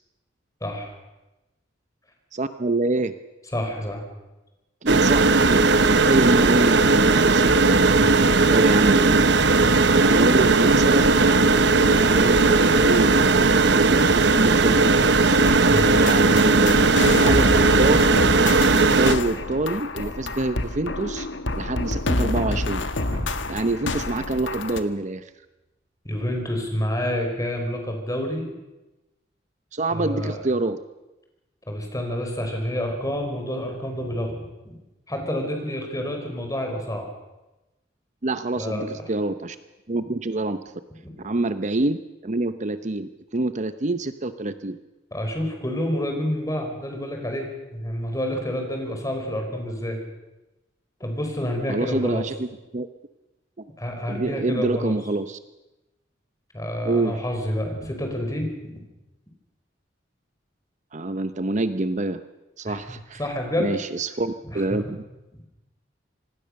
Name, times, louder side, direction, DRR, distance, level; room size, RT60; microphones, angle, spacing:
voice 1, 0.6-0.9 3.5-4.0 8.0-8.3 9.4-10.0 15.7-16.2 26.0-28.4 29.9-30.4 31.7-34.8 35.1-37.0 38.5-38.9 41.0-41.1 45.1-50.0 51.0-52.2 53.8-54.9 56.5-58.8 62.6-63.7 64.4-64.9 65.3-65.4, equal, 20° left, 3 dB, 5.0 m, -29 dB
voice 2, 2.3-3.2 4.8-8.2 8.5-9.1 10.0-11.2 12.1-15.4 15.9-16.8 17.2-18.0 18.8-21.3 21.5-22.8 23.5-25.3 29.7-30.8 38.2-39.6 39.9-40.6 41.2-44.8 51.7-52.5 52.7-52.9 53.6-53.7 54.1-55.4 56.8-57.2 60.9-62.2 62.6-63.2 63.6-65.1, right 2 dB, 40° right, 11 dB, 0.8 m, -26 dB
sound 1, 4.9-19.2, right 3 dB, 65° right, 1.0 m, -17 dB
sound 2, 15.4-24.8, left 2 dB, 85° left, 1.6 m, -28 dB
sound 3, 23.1-25.1 25.5-25.6, equal, 85° right, 4.7 m, -39 dB
26.5 x 19.5 x 6.6 m, 1.0 s
head